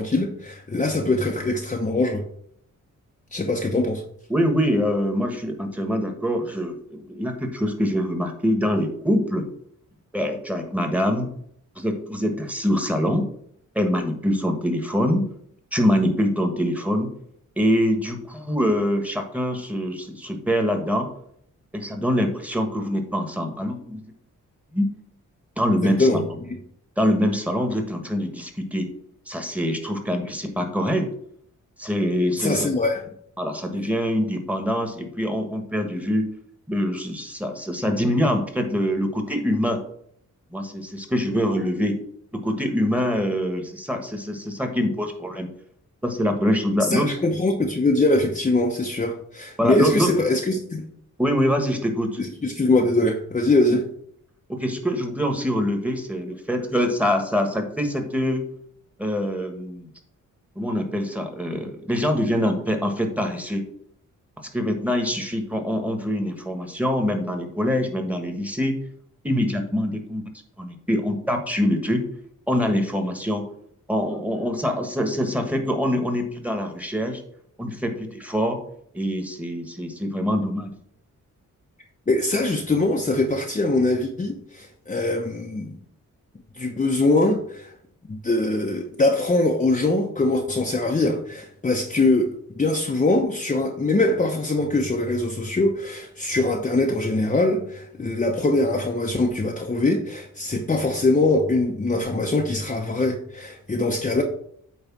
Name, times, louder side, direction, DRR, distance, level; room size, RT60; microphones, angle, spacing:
voice 1, 0.0-2.2 3.3-4.0 25.8-26.2 26.5-26.6 32.4-33.0 46.9-50.9 52.2-53.8 82.1-85.7 86.6-87.7 88.1-92.3 92.5-104.2, left 2 dB, 25° left, 1 dB, 0.8 m, -22 dB
voice 2, 4.3-9.5 10.1-11.3 11.7-13.3 13.7-15.2 15.7-17.1 17.6-21.1 21.7-24.0 24.7-24.9 25.6-26.2 27.0-28.9 29.3-31.1 31.8-32.7 33.4-36.3 36.7-39.8 40.5-42.0 42.3-45.5 46.0-47.1 49.6-50.1 51.2-52.2 54.5-58.5 59.0-59.9 60.5-63.6 64.4-68.8 69.2-70.2 70.6-72.0 72.5-73.4 73.9-77.2 77.6-78.6 78.9-80.7, equal, 5° right, 5 dB, 1.5 m, -24 dB
8.9 x 3.2 x 6.0 m, 0.65 s
cardioid pair, 100°, 32 cm